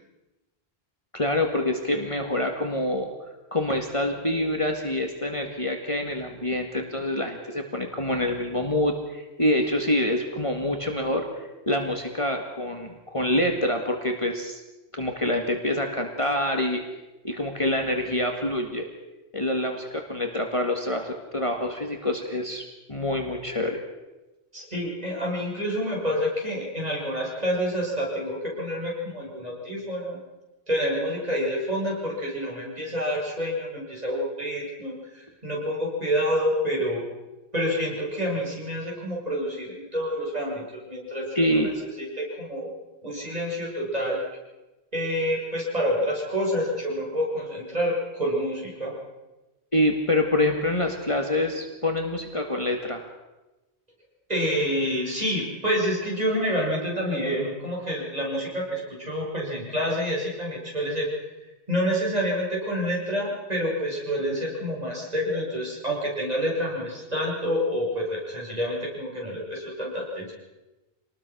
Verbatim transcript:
Claro, porque es que mejora como, como estas vibras y esta energía que hay en el ambiente, entonces la gente se pone como en el mismo mood y de hecho sí, es como mucho mejor la música con, con letra, porque pues como que la gente empieza a cantar y, y como que la energía fluye. Eh, La, la música con letra para los tra- trabajos físicos es muy, muy chévere. Sí, eh, a mí incluso me pasa que en algunas clases hasta tengo que ponerme como algún audífono, tener música ahí de fondo, porque si no me empieza a dar sueño, me empieza a aburrir, no, no pongo cuidado, pero, pero siento que a mí sí me hace como producir en todos los ámbitos, mientras yo no Y necesite como un silencio total, eh, pues para otras cosas yo me puedo concentrar con música. Y, pero por ejemplo en las clases pones música con letra. Eh, sí, pues es que yo generalmente también, como que la música que escucho pues en clase y así también suele ser, no necesariamente con letra, pero pues suelen ser como más tecno, entonces aunque tenga letra no es tanto o pues re- sencillamente como que no le presto tanta atención.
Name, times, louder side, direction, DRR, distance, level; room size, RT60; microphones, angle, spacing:
voice 1, 1.1-3.1 3.5-14.6 14.9-16.8 17.2-18.9 19.3-22.6 22.9-23.8 41.4-41.7 49.7-53.0, left 1 dB, 30° left, 3 dB, 2.0 m, -26 dB
voice 2, 24.5-30.2 30.7-37.0 37.5-41.6 42.0-42.7 43.0-44.2 44.9-48.9 54.3-61.1 61.7-70.3, equal, 35° right, -3 dB, 8.0 m, -28 dB
26.0 x 20.0 x 6.3 m, 1.1 s
omnidirectional pair, 1.1 m